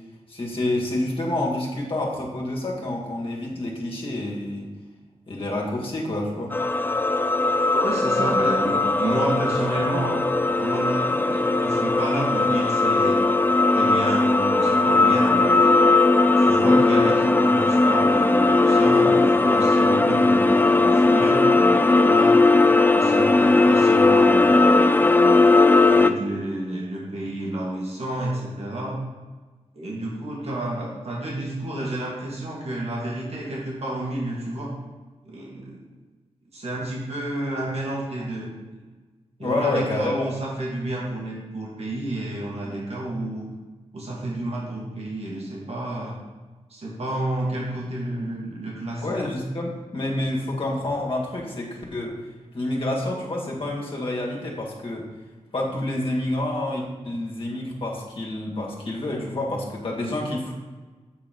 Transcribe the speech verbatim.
C'est c'est- c'est justement en discutant à propos de ça qu'on qu'on évite les clichés et, et les raccourcis, quoi, tu vois. Ouais, c'est ça. Ben, moi, personnellement, moi, je suis pas là pour dire c'est c'est bien ou c'est pas bien. Je vois qu'il y a des trucs que je parle comme ça, je pense que c'est bien pour moi, je suis avec le, le, le- le pays là où ils sont, et cetera. Et du coup, tu as deux discours et j'ai l'impression que la vérité est quelque part au milieu, tu vois. Euh, c'est un petit peu un mélange des deux. Et on Ouais, a ouais, des cas où carrément. ça fait du bien pour les, pour le pays et on a des cas où, où ça fait du mal pour le pays. Et je sais pas, c'est pas en quel côté le, le, le classer. Ouais, justement. Mais mais il faut comprendre un truc, c'est que l'immigration, tu vois, c'est pas une seule réalité parce que pas tous les immigrants, ils, ils émigrent parce qu'ils parce qu'ils veulent, tu vois, parce que tu as des gens qui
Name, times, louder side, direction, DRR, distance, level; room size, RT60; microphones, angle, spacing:
voice 1, 0.3-4.7 5.3-6.5 38.2-38.3 39.4-40.3 49.0-52.1 52.5-55.1 55.5-60.5, left 1 dB, 50° left, -2 dB, 1.9 m, -28 dB
sound 1, 6.5-26.1, left 3 dB, 15° left, 0.3 m, -18 dB
voice 2, 7.7-10.3 10.5-13.2 13.7-15.7 16.3-22.4 23.0-25.4 25.9-29.0 29.7-34.8 35.2-35.8 36.5-38.5 39.4-43.5 43.9-46.2 46.7-49.1, right 1 dB, 65° right, -4 dB, 1.9 m, -30 dB
8.3 x 4.1 x 5.3 m, 1.3 s
wide cardioid pair, 125°, 11 cm